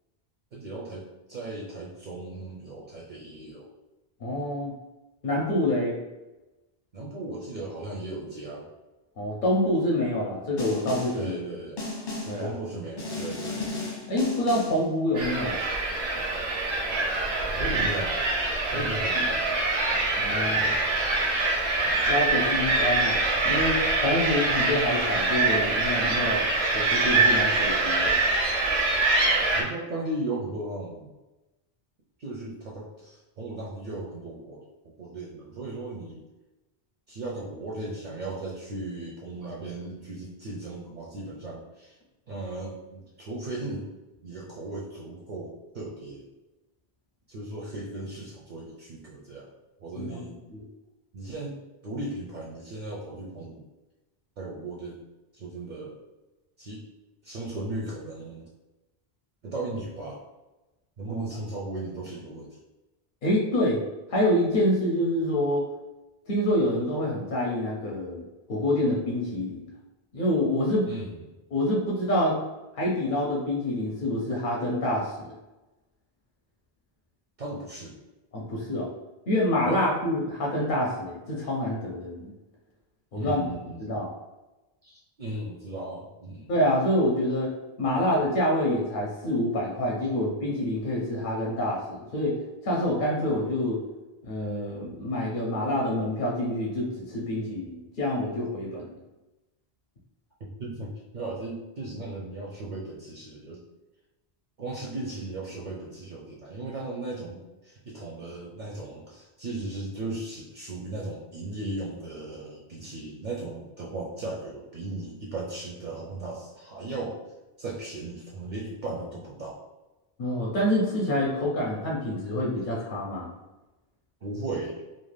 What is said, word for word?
海底捞台在台中有，台北也有。哦，南部嘞？南部我记得好像也有家。哦，东部是没有了，这个我倒是。对对对。对啊。东部是没有。对。哎，不知道澎湖有没有？澎湖没有。澎湖没有。嗯。要补充一下，因为澎湖比较好考，所以我没有没有，我最近是蛮喜欢的。因为当地有很多那种，就是它的澎湖当地就有很多火火锅店的，所以说你其他的火锅店想要再去澎湖那边去竞争的话，基本上，呃，除非你的口味足够特别，就是说可以跟市场做一个区隔这样，否则你你现在独立品牌，你现在要跑去澎湖开火锅店，说真的，其生存率可能不到一年吧，能不能撑超过一年都是一个问题。哎，对，还有一件事就是说，听说有人都会很在意那个火锅店的冰淇淋，因为我是、嗯、我是不知道海底捞的冰淇淋是不是哈根达斯。当然不是。哦，不是哦，因为麻辣是哈根达斯，这超难得的，我不知道你知不知道。嗯，知道。嗯。对啊，所以我觉得麻辣的价位也才四五百块，结果冰淇淋可以吃哈根达斯，所以下次我干脆我就呃买个麻辣的门票进去，就只吃冰淇淋，这样我就回本。没有，这其实那个你要吃回本，其实光吃冰淇淋要吃回本其实有点难，因为他们那种一桶的那种，其实是就是属于那种营业用的冰淇淋，那种的话价格比你一般吃的哈根达斯还要再便宜，可能连一半都不到。哦，但是吃起来口感和品质会比较差吗？不会，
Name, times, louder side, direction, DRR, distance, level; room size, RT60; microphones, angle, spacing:
voice 1, 0.5-1.0 1.3-3.7 6.9-8.7 11.1-11.9 12.4-13.7 17.6-18.2 18.7-19.5 20.0-20.8 29.5-31.1 32.2-36.2 37.1-42.0 42.3-43.9 44.2-46.3 47.3-49.5 49.8-50.4 51.1-51.6 51.8-53.7 54.4-55.0 55.3-56.0 56.6-56.8 57.2-58.5 59.4-60.2 61.0-62.6 70.9-71.2 77.4-78.0 79.7-79.9 83.1-83.8 84.8-86.5 87.9-88.0 100.6-103.6 104.6-117.2 117.6-119.6 124.2-124.8, right 2 dB, 60° right, -4 dB, 0.6 m, -36 dB
voice 2, 4.2-4.7 5.2-6.0 9.2-11.4 12.3-12.5 14.1-15.6 18.7-18.8 19.2-19.3 20.2-20.6 22.1-26.5 26.7-28.2 50.0-50.7 61.1-61.2 63.2-63.8 64.1-65.6 66.3-69.7 70.1-70.9 71.5-72.4 72.8-75.3 78.3-78.9 79.3-82.3 83.1-83.4 83.8-84.1 86.5-87.5 87.8-93.8 94.2-99.0 120.2-123.3, left 1 dB, 55° left, -3 dB, 0.7 m, -27 dB
Snare drum, 10.6-11.3 11.8-12.5 13.0-14.9, left 2 dB, 40° left, 0.3 m, -34 dB
sound 1, 15.1-29.6, right 3 dB, 85° right, 0.9 m, -24 dB
2.5 x 2.2 x 3.2 m, 1.0 s
omnidirectional pair, 1.1 m